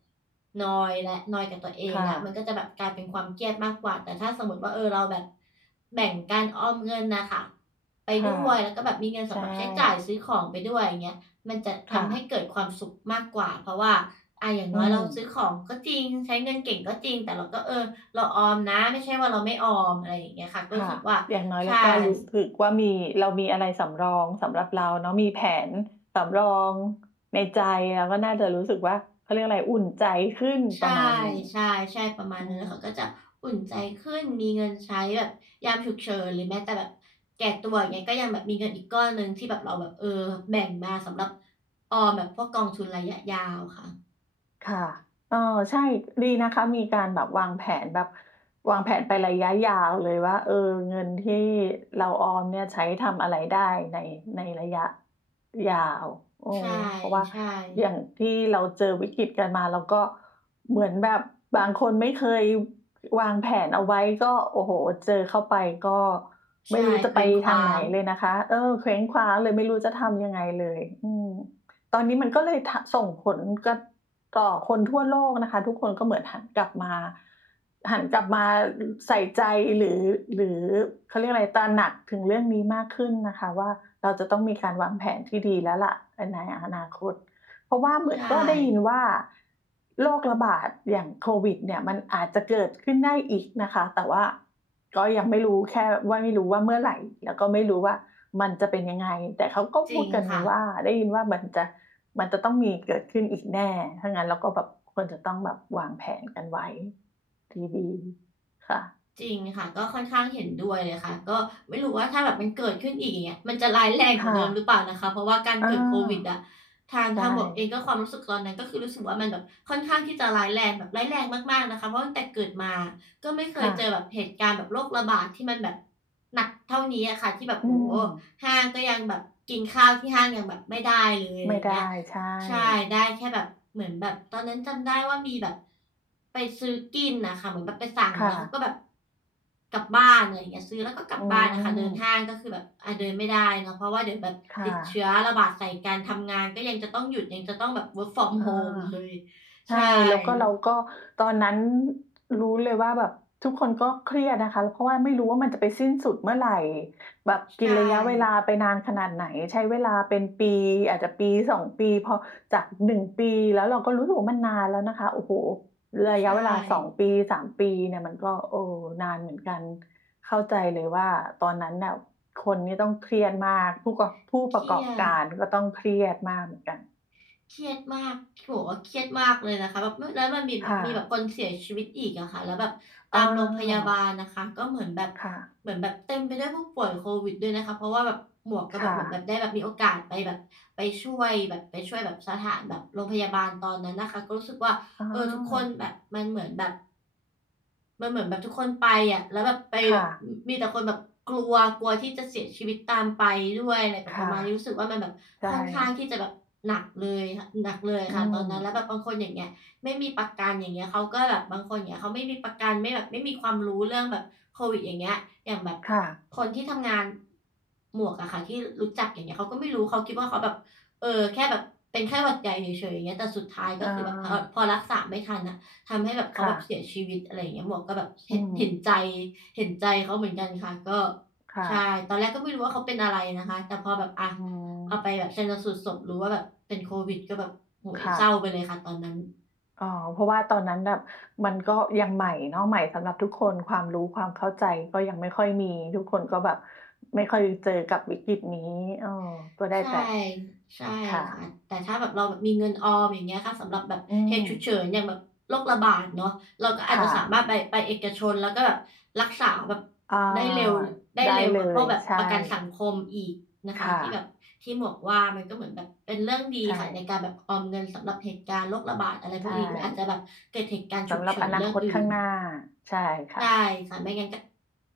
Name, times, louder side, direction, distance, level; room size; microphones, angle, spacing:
voice 1, 0.5-5.2 5.9-7.5 8.1-11.1 11.4-14.0 14.4-21.2 21.7-22.2 30.7-33.1 33.4-35.3 35.6-36.9 37.4-41.3 41.9-43.9 56.6-57.8 66.7-67.9 88.1-88.7 99.9-100.5 109.2-116.6 116.9-119.4 119.7-122.9 123.2-125.7 126.3-128.1 128.4-129.2 129.5-131.8 132.4-133.4 133.7-135.5 136.3-138.7 139.7-144.3 144.6-150.5 157.6-158.2 166.3-166.8 174.6-175.1 177.5-178.1 178.5-185.1 185.6-188.1 188.4-196.7 198.0-201.0 201.3-205.1 205.4-206.3 206.6-214.2 214.5-215.2 215.5-215.7 216.4-217.1 217.9-220.5 221.0-221.6 221.9-231.1 231.7-234.3 234.9-236.4 236.7-237.5 237.8-239.3 249.8-255.2 255.5-259.8 260.3-262.0 262.3-263.3 263.6-264.2 264.6-265.8 266.1-272.2 273.4-274.4, equal, 10° right, 1.1 m, -28 dB
voice 2, 1.9-2.3 8.2-8.5 9.3-9.9 11.9-12.2 14.7-15.2 20.7-21.0 21.3-25.8 26.1-26.9 27.3-29.0 29.3-31.4 32.4-32.8 44.6-45.0 45.3-48.2 48.6-54.9 55.5-56.2 56.4-60.2 60.7-61.3 61.5-62.7 63.1-66.2 66.7-71.5 71.9-73.8 74.3-77.1 77.8-83.8 84.0-87.1 87.5-89.2 90.0-94.4 94.9-98.0 98.3-101.7 102.2-104.7 105.0-106.9 107.5-108.1 108.7-108.9 114.2-114.5 115.6-116.2 117.2-117.6 123.5-123.8 127.6-128.2 131.4-132.7 138.1-138.5 141.2-142.0 144.5-144.9 148.4-148.9 149.7-152.0 152.3-153.1 153.4-165.6 165.9-169.8 170.2-172.0 172.4-176.8 180.6-181.0 183.1-183.9 185.2-185.4 188.7-189.2 195.0-195.7 199.8-200.2 204.1-204.5 205.4-205.9 208.1-208.7 215.8-216.2 223.8-224.5 226.3-226.6 228.3-228.7 231.5-231.8 234.4-235.0 237.9-238.3 239.8-246.9 247.1-250.1 251.0-251.4 254.1-254.6 256.8-257.2 260.1-260.9 261.2-262.5 263.7-264.1 266.7-267.0 269.4-269.9 271.1-273.5, left 1 dB, 10° left, 0.4 m, -25 dB
3.0 x 2.9 x 4.6 m
head